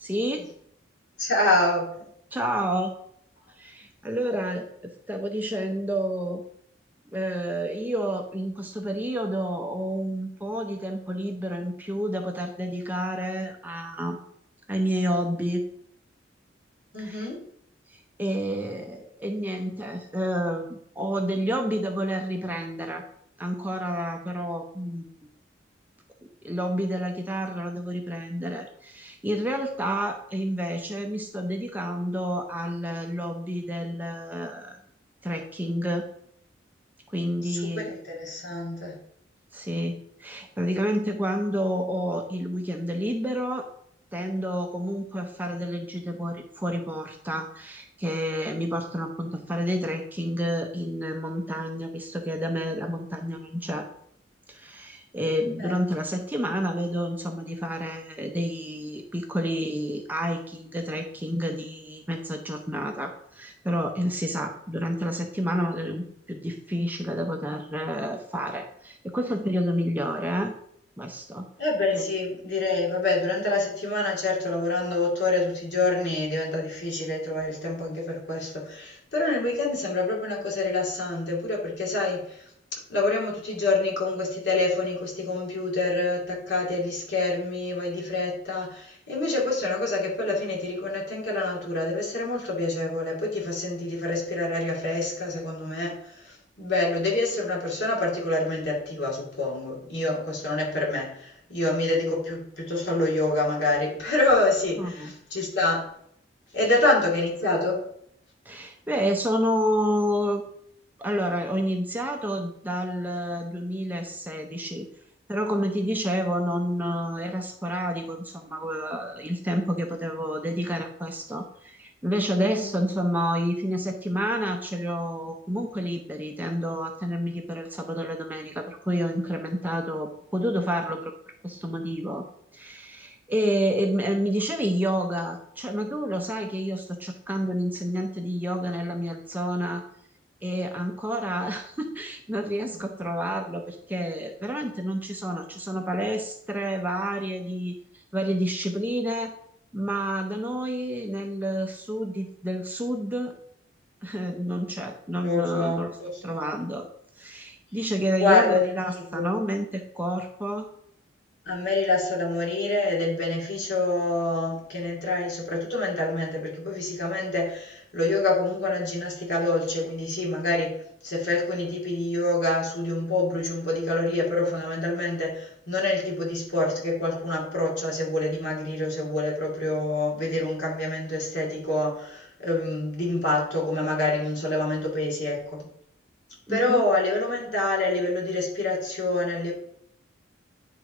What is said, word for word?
Sì, Ciao. ciao. Allora, stavo dicendo, eh, io in questo periodo ho un po' di tempo libero in più da poter dedicare a- ai miei hobby Mhm. e, e niente, eh, ho degli hobby da voler riprendere, ancora però mh, l'hobby della chitarra lo devo riprendere. In realtà invece mi sto dedicando al hobby del eh, trekking, Super quindi interessante. sì, praticamente quando ho il weekend libero tendo comunque a fare delle gite fuori, fuori porta che mi portano appunto a fare dei trekking in montagna, visto che da me la montagna non c'è. E durante la Bello. settimana vedo insomma di fare dei piccoli hiking, trekking di mezza giornata, però eh, si sa, durante la settimana magari è un po' più difficile da poter eh, fare. E questo è il periodo migliore, eh? Questo. Eh beh sì, direi, vabbè, durante la settimana certo lavorando otto ore tutti i giorni diventa difficile trovare il tempo anche per questo, però nel weekend sembra proprio una cosa rilassante, pure perché sai, lavoriamo tutti i giorni con questi telefoni, questi computer attaccati agli schermi, vai di fretta, e invece questa è una cosa che poi alla fine ti riconnette anche alla natura, deve essere molto piacevole, poi ti fa sentire, ti fa respirare aria fresca, secondo me. Bello, devi essere una persona particolarmente attiva, suppongo. Io, questo non è per me, io mi dedico più, piuttosto allo yoga magari, però sì, Mm. ci sta. È da tanto che hai iniziato? Beh, sono... Allora, ho iniziato dal duemilasedici, però come ti dicevo non era sporadico, insomma, que- il tempo che potevo dedicare a questo. Invece adesso, insomma, i fine settimana ce li ho comunque liberi, tendo a tenermi libero il sabato e la domenica, per cui ho incrementato, ho potuto farlo proprio per questo motivo. E, e m- e mi dicevi yoga, cioè, ma tu lo sai che io sto cercando un insegnante di yoga nella mia zona e ancora non riesco a trovarlo perché veramente non ci sono, ci sono palestre varie di varie discipline, ma da noi nel sud, del sud eh, non c'è, non, Lo non lo so, lo sto so. trovando. Dice che yoga Guarda, ti rilassa, no? dico. Mente e corpo. A me rilassa da morire ed è il beneficio che ne trai, soprattutto mentalmente, perché poi fisicamente lo yoga comunque è una ginnastica dolce, quindi sì, magari se fai alcuni tipi di yoga sudi un po', bruci un po' di calorie, però fondamentalmente non è il tipo di sport che qualcuno approccia se vuole dimagrire o se vuole proprio vedere un cambiamento estetico ehm, d'impatto, come magari un sollevamento pesi, ecco. Mhm. Però a livello mentale, a livello di respirazione, a livello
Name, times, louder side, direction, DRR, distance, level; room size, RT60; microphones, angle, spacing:
voice 1, 0.0-0.5 2.3-2.9 3.6-6.4 7.1-14.2 14.7-15.6 17.0-17.3 17.9-23.0 23.4-25.1 26.2-34.8 35.2-36.0 37.1-37.9 39.5-43.7 44.1-53.9 54.5-70.5 71.0-71.5 71.9-72.1 104.8-105.1 106.6-106.8 108.5-110.4 111.0-114.9 115.3-131.1 131.4-132.2 132.5-139.8 140.4-147.7 148.1-149.3 149.7-153.3 154.0-155.9 156.2-156.9 157.2-160.7 186.5-186.9, equal, 10° right, 3 dB, 0.6 m, -29 dB
voice 2, 1.2-1.9 16.9-17.4 37.9-38.9 55.6-55.7 71.6-82.4 82.9-96.0 96.2-105.9 106.5-107.8 122.4-122.7 155.2-156.4 158.2-158.6 159.1-159.3 161.5-170.7 171.0-185.4 186.5-189.5, left 2 dB, 65° left, -3 dB, 2.6 m, -26 dB
10.0 x 3.7 x 4.8 m, 0.69 s
head